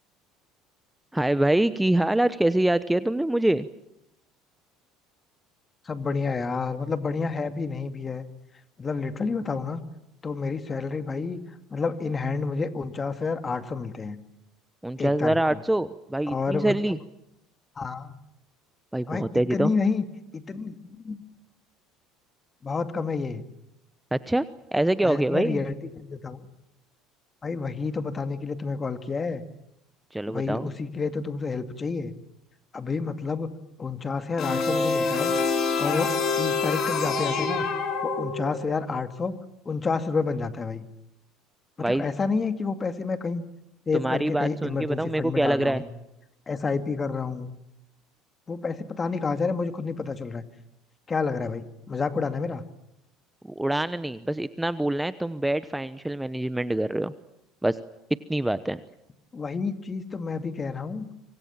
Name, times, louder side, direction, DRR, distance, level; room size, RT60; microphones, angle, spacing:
voice 1, 1.1-3.7 14.8-17.0 18.9-19.7 24.1-24.4 24.7-25.6 30.1-30.7 41.8-42.1 43.9-45.8 53.6-57.1 57.6-57.8 58.3-58.8, right 1 dB, 5° right, 14 dB, 0.9 m, -25 dB
voice 2, 5.9-8.2 8.8-9.8 10.2-11.4 11.7-14.2 15.0-15.6 16.3-16.7 17.8-18.1 19.1-19.2 19.5-20.1 20.3-21.2 22.6-23.4 25.0-26.5 27.4-29.4 30.3-32.1 32.7-33.5 33.8-35.3 35.8-37.7 38.0-39.3 39.7-40.8 41.8-43.4 43.9-45.9 46.5-47.5 48.5-50.4 51.1-52.6 59.3-61.1, left 4 dB, 30° left, 8 dB, 2.4 m, -29 dB
sound 1, 34.4-38.7, left 4 dB, 50° left, 6.5 m, -26 dB
25.5 x 25.0 x 7.4 m, 0.85 s
hypercardioid pair, 75°, 0 cm